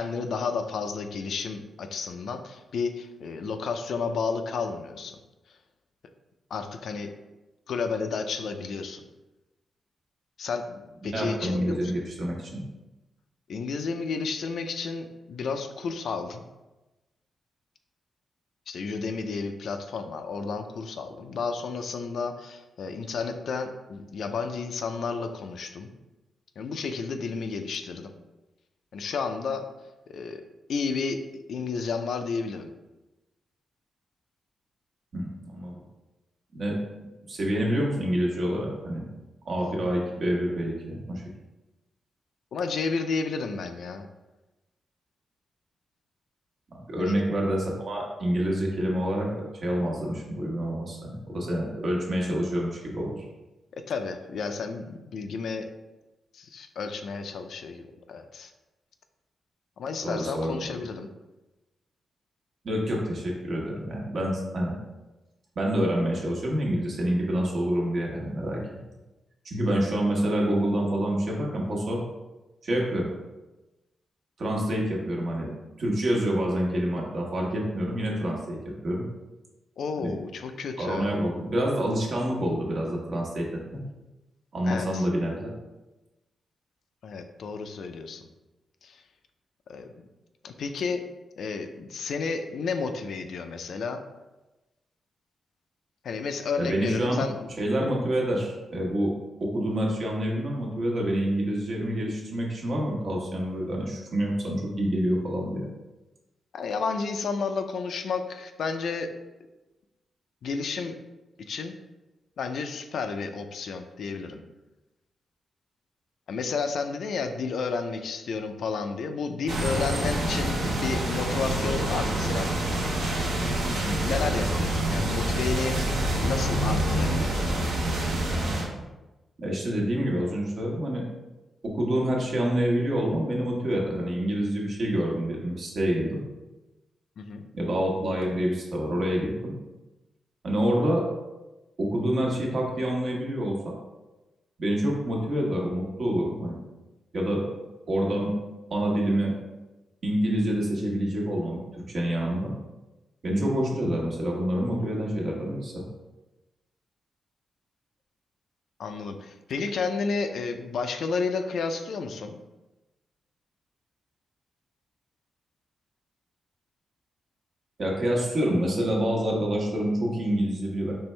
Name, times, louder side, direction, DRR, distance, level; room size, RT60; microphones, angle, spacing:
voice 1, 0.0-5.2 6.5-7.1 7.7-9.0 10.4-11.9 13.5-16.4 18.7-25.9 26.6-28.1 28.9-29.6 30.1-30.4 30.7-32.7 42.5-44.1 47.0-47.2 53.7-55.7 56.3-58.5 59.8-61.1 79.8-81.2 84.6-85.1 87.0-88.3 88.8-89.0 89.7-89.9 90.4-91.0 91.4-94.0 96.0-97.5 106.5-109.1 110.4-111.0 111.5-111.8 112.4-114.4 116.3-123.2 123.7-127.6 137.2-137.4 158.8-162.4, left 4 dB, 75° left, 7 dB, 0.4 m, -32 dB
voice 2, 11.1-12.6 35.1-35.8 36.5-36.8 37.3-39.1 39.4-41.2 46.9-53.3 60.0-60.8 62.6-64.8 65.5-68.6 69.4-72.0 72.6-73.1 74.4-75.5 75.8-78.6 78.8-79.0 80.0-80.1 80.8-83.5 83.7-83.8 84.5-85.5 96.6-97.2 97.6-99.1 99.4-105.7 129.4-131.0 131.6-136.2 137.5-139.5 140.4-141.0 141.8-143.7 144.6-146.6 147.1-147.4 147.9-148.4 148.7-149.3 150.0-152.5 153.2-155.8 167.8-170.9, equal, 55° right, -2 dB, 1.1 m, -27 dB
sound 1, 119.5-128.6, right 1 dB, 85° right, 0.9 m, -27 dB
4.4 x 3.3 x 3.2 m, 1.1 s
cardioid pair, 100°, 0 cm